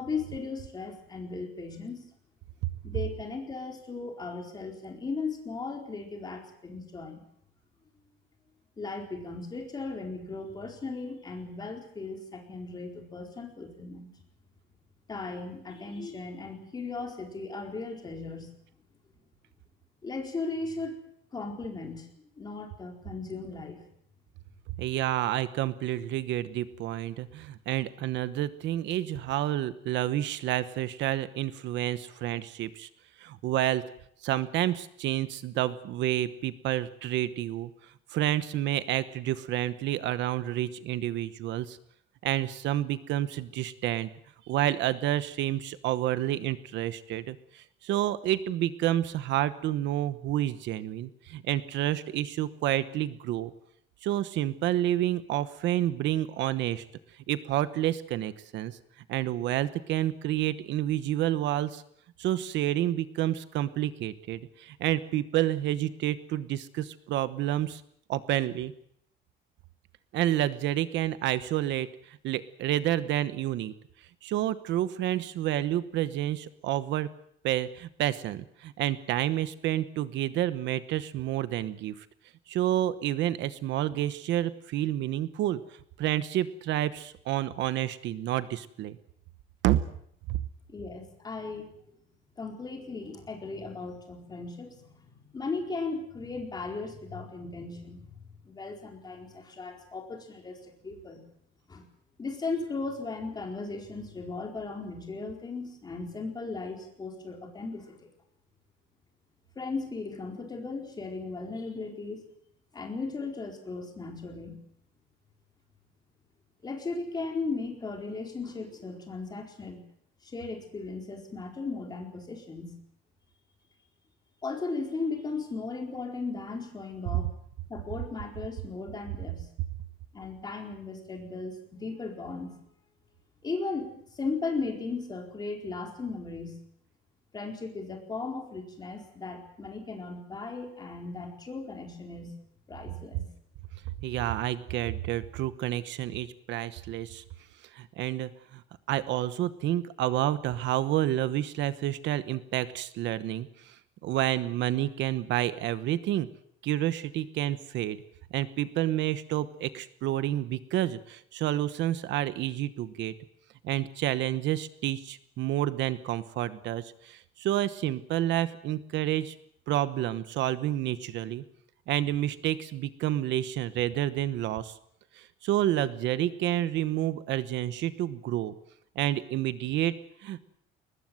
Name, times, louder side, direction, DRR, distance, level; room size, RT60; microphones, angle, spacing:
voice 1, 0.0-2.0 2.8-7.2 8.8-14.1 15.1-18.5 20.0-21.0 21.3-22.1 22.4-23.8 90.7-91.7 92.4-101.2 101.7-101.8 102.2-108.1 109.6-112.2 112.7-114.5 116.6-119.8 120.2-122.8 124.4-127.3 127.7-129.5 130.1-132.5 133.4-136.6 137.3-142.3 142.7-143.3, left 3 dB, 20° left, 2 dB, 4.3 m, -37 dB
voice 2, 24.8-32.9 33.2-33.8 34.2-37.7 38.1-41.8 42.2-44.1 44.5-53.5 54.0-56.8 57.3-58.8 59.1-61.8 62.2-67.8 68.1-68.7 70.1-73.7 74.2-77.1 77.4-82.1 82.5-85.6 86.0-89.0 89.6-89.8 90.3-90.4 144.0-147.2 147.7-148.6 148.9-153.8 154.0-156.3 156.6-158.0 158.3-163.1 163.6-169.4 169.7-171.4 171.9-174.8 175.1-178.5 178.9-179.9 180.2-180.4, right 13 dB, 65° right, 14 dB, 1.1 m, -29 dB
22.5 x 20.0 x 7.8 m, 0.69 s
cardioid pair, 170°, 21 cm